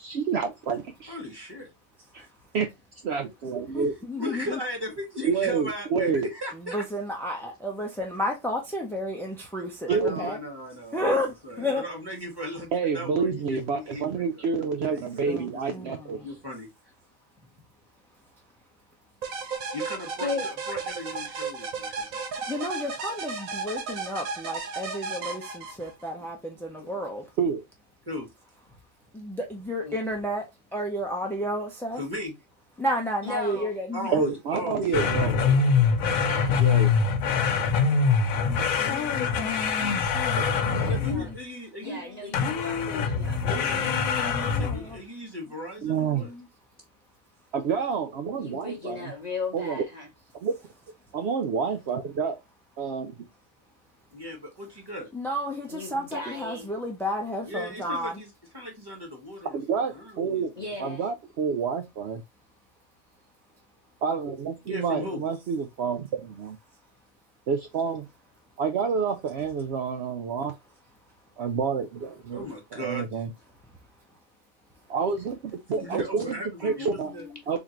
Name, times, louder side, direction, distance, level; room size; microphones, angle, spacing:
voice 1, 0.0-1.1 2.5-2.7 3.0-3.9 5.2-6.3 9.9-10.3 12.7-16.2 27.4-27.6 34.1-35.5 36.6-36.9 40.4-40.5 45.8-46.2 47.5-49.0 49.5-49.9 50.4-50.5 51.1-52.4 52.8-53.1 59.5-60.5 60.8-62.2 64.0-66.6 67.5-68.1 68.6-70.5 71.4-72.5 72.7-73.3 74.9-76.4 76.6-77.1 77.5-77.6, right 6 dB, 65° right, 0.7 m, -28 dB
voice 2, 1.1-1.7 4.2-6.8 9.9-15.3 16.2-16.7 19.7-22.2 28.1-28.3 32.0-32.3 33.9-35.1 40.9-42.3 43.4-46.3 54.1-55.1 57.4-59.6 59.9-60.7 64.6-65.2 72.3-73.3 75.7-77.3, left 1 dB, 15° right, 1.6 m, -37 dB
voice 3, 3.7-4.6 6.7-10.4 10.9-11.8 15.3-15.4 15.7-15.9 22.5-27.2 29.1-30.4 30.7-32.0 32.8-34.2 38.3-41.2 43.2-43.8 44.2-45.0 55.1-58.1 75.7-75.9 76.6-77.6, equal, 5° left, 0.5 m, -32 dB
sound 1, 19.2-26.1, right 4 dB, 90° right, 1.3 m, -34 dB
voice 4, 33.2-33.7 36.3-36.5 40.7-41.3 41.8-44.1 48.4-50.1 55.7-56.7 60.6-61.1, left 3 dB, 35° left, 0.8 m, -36 dB
sound 2, 34.9-41.4 42.3-44.9, left 5 dB, 80° left, 1.2 m, -24 dB
3.8 x 3.5 x 2.9 m
omnidirectional pair, 1.4 m